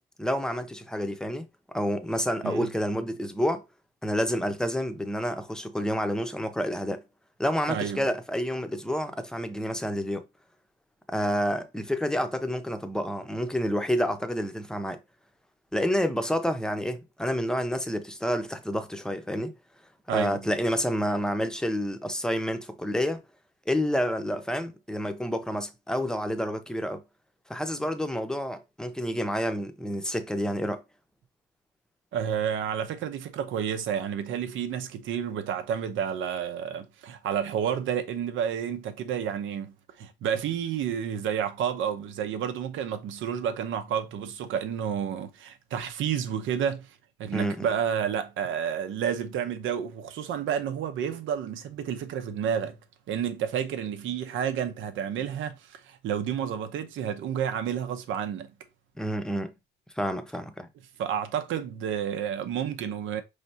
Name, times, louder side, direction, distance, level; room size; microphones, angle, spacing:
voice 1, 0.2-1.5 1.7-3.6 4.0-7.0 7.4-10.2 11.1-15.0 15.7-19.5 20.1-23.2 23.7-27.0 27.5-30.8 47.3-47.7 59.0-59.5 60.0-60.7, equal, 5° left, 0.6 m, -29 dB
voice 2, 7.7-8.1 20.1-20.4 32.1-46.9 47.2-52.8 53.1-58.5 61.0-63.2, right 8 dB, 85° right, 0.8 m, -30 dB
5.1 x 3.3 x 2.8 m
cardioid pair, 125°, 20 cm